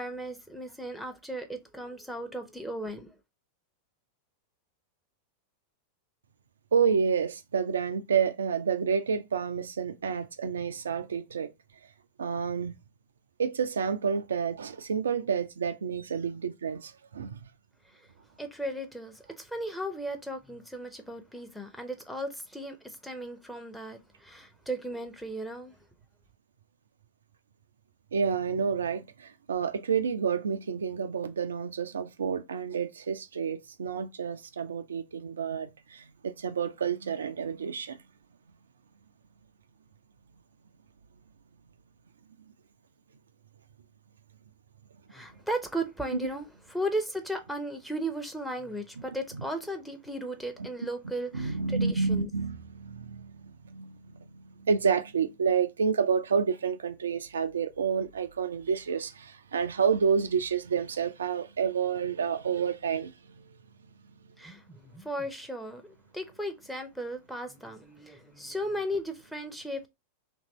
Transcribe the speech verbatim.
parmesan after it comes out of the oven. Oh yes, the granted, uh, the grated parmesan adds a nice salty trick. Um, it's a sample touch, simple touch that makes a big difference. It really does. It's funny how we are talking so much about pizza, and it's all steam stemming from that documentary, you know. Yeah, I know, right? Uh, it really got me thinking about the nonsense of food and its history. It's not just about eating, but it's about culture and evolution. That's good point, you know. Food is such a un- universal language, but it's also deeply rooted in local traditions. Exactly. Like, think about how different countries have their own iconic dishes and how those dishes themselves have evolved uh, over time. For sure. Take for example pasta. So many different shapes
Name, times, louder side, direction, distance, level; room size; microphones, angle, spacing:
voice 1, 0.0-3.2 18.4-25.8 45.1-52.3 64.4-69.9, right 1 dB, ahead, 0.7 m, -36 dB
voice 2, 6.7-11.5 12.2-12.8 13.4-17.5 28.1-38.0 51.3-54.0 54.3-63.1, right 6 dB, 70° right, 0.3 m, -29 dB
2.9 x 2.6 x 4.2 m
figure-of-eight pair, 90°, 0 cm